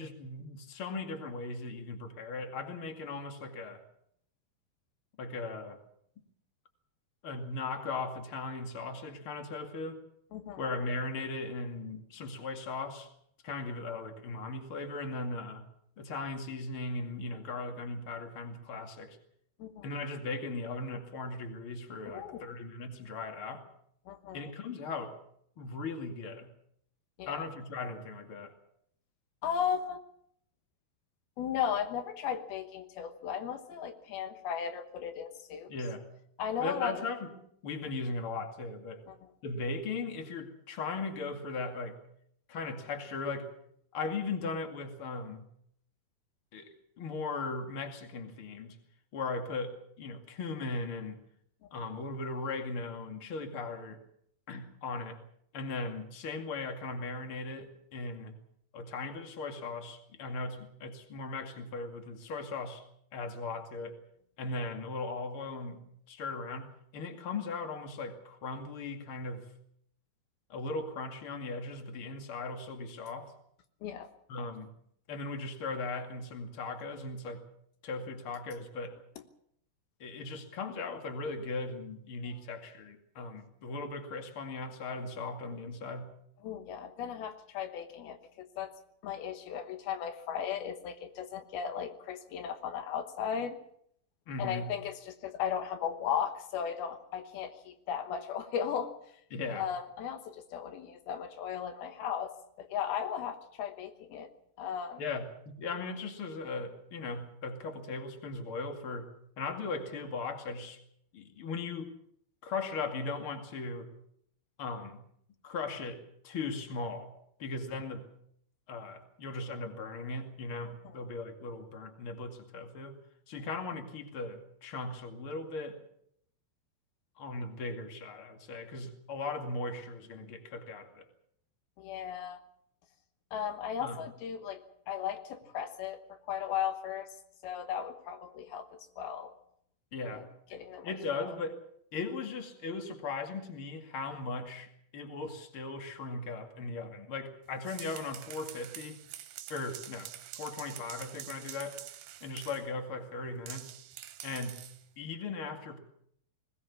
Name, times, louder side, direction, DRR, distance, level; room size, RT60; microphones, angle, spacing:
voice 1, 0.0-3.8 5.2-5.8 7.2-10.0 10.6-13.1 13.4-15.7 16.0-19.2 19.8-23.7 24.3-25.2 25.6-26.5 27.3-28.5 35.7-36.1 36.6-37.3 37.6-39.0 39.4-42.0 42.5-43.5 43.9-45.5 46.5-48.8 49.1-51.2 51.7-54.0 54.5-55.2 55.5-58.4 58.7-62.8 63.1-64.0 64.4-69.5 70.5-73.3 74.3-74.7 75.1-77.5 77.8-79.0 80.0-86.2 94.3-94.7 99.3-99.7 105.0-109.1 109.4-110.8 111.1-111.9 112.4-113.9 114.6-115.0 115.4-117.1 117.4-118.1 118.7-123.0 123.3-125.8 127.2-131.0 133.8-134.0 139.9-140.3 140.8-141.6 141.9-149.0 149.5-151.8 152.2-153.7 154.2-154.7 155.0-155.8, left 3 dB, 40° left, 5 dB, 2.7 m, -38 dB
voice 2, 10.3-10.7 19.6-19.9 22.1-22.5 24.1-24.5 27.2-27.4 29.4-30.0 31.4-35.7 36.4-37.0 39.1-39.3 73.8-74.1 86.4-88.7 89.0-93.6 94.4-98.9 99.6-104.3 104.6-105.0 120.9-121.0 131.8-132.4 133.3-134.6 134.9-137.1 137.4-139.3 140.1-140.2 140.5-141.4, left 8 dB, 85° left, 9 dB, 3.2 m, -36 dB
sound 1, 147.5-152.7 153.5-154.8, right 12 dB, 75° right, 2.8 m, -46 dB
20.5 x 19.5 x 7.1 m, 0.70 s
omnidirectional pair, 4.3 m